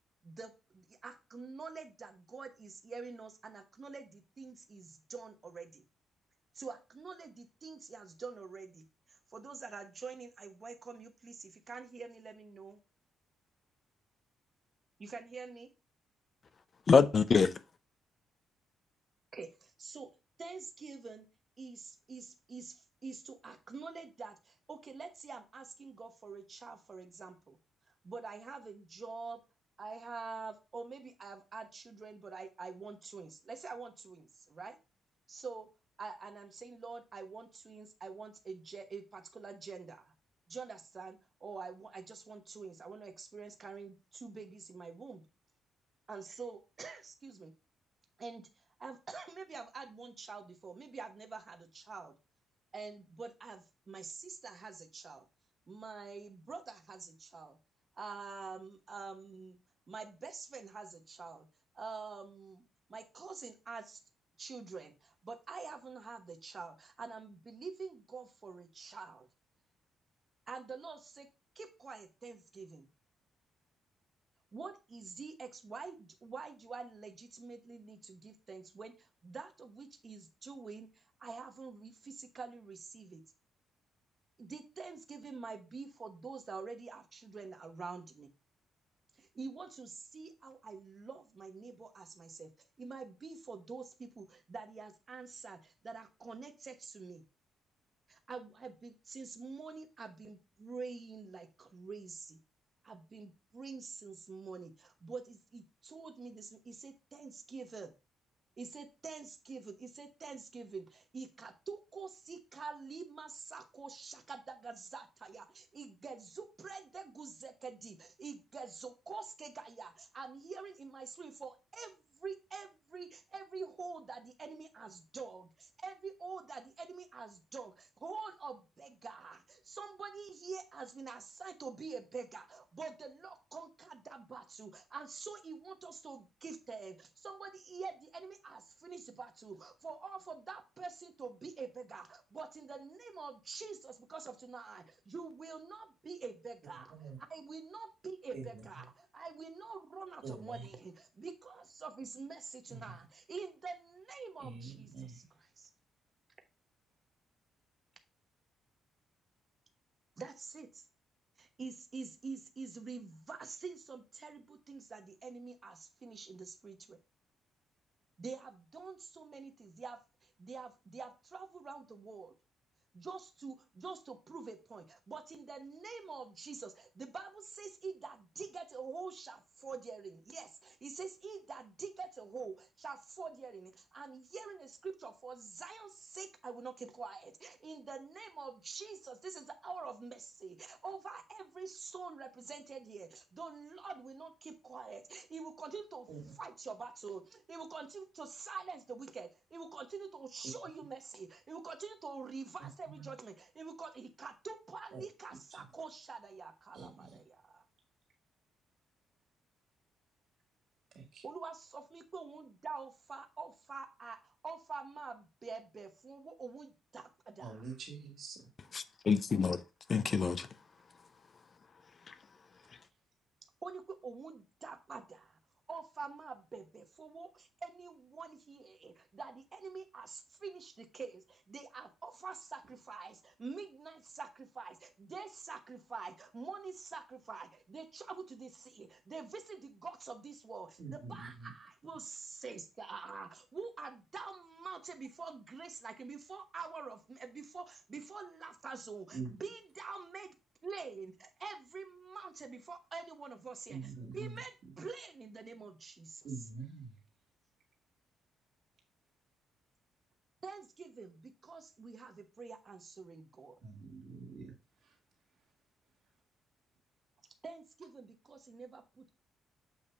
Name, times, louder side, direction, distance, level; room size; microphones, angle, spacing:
voice 1, 0.2-5.8 6.5-12.8 15.0-15.7 19.3-20.1 20.4-21.3 21.6-27.6 28.0-29.4 29.8-34.8 35.3-35.7 36.0-40.1 40.5-45.2 46.1-47.5 48.2-48.5 48.8-52.1 52.7-55.2 55.7-57.6 58.0-59.6 59.9-61.5 61.7-64.0 64.4-69.3 70.5-71.3 71.5-72.9 74.5-83.2 84.4-88.3 89.2-92.5 92.8-97.2 98.1-102.4 102.8-107.9 108.6-146.9 147.3-155.2 155.6-155.7 160.2-160.8 161.4-167.0 168.2-172.3 172.9-196.1 196.4-207.6 211.2-217.6 223.6-225.4 225.7-250.4 250.6-256.2 260.4-263.5 267.4-269.1, right 4 dB, 40° right, 1.0 m, -47 dB
voice 2, 16.9-17.5 218.7-219.6 219.9-220.5 222.1-222.2, left 5 dB, 40° left, 0.5 m, -26 dB
voice 3, 148.3-148.9 150.2-150.7 152.7-153.0 154.4-155.3 196.1-196.4 200.4-200.5 202.6-202.7 202.9-203.1 204.9-205.0 205.3-205.7 206.7-207.2 210.9-211.3 217.4-218.5 232.6-232.8 240.8-241.5 249.1-249.3 253.7-254.7 256.2-257.0 263.6-264.5 264.8-265.0, right 5 dB, 70° right, 2.0 m, -46 dB
7.2 x 2.7 x 5.5 m
cardioid pair, 90°, 0 cm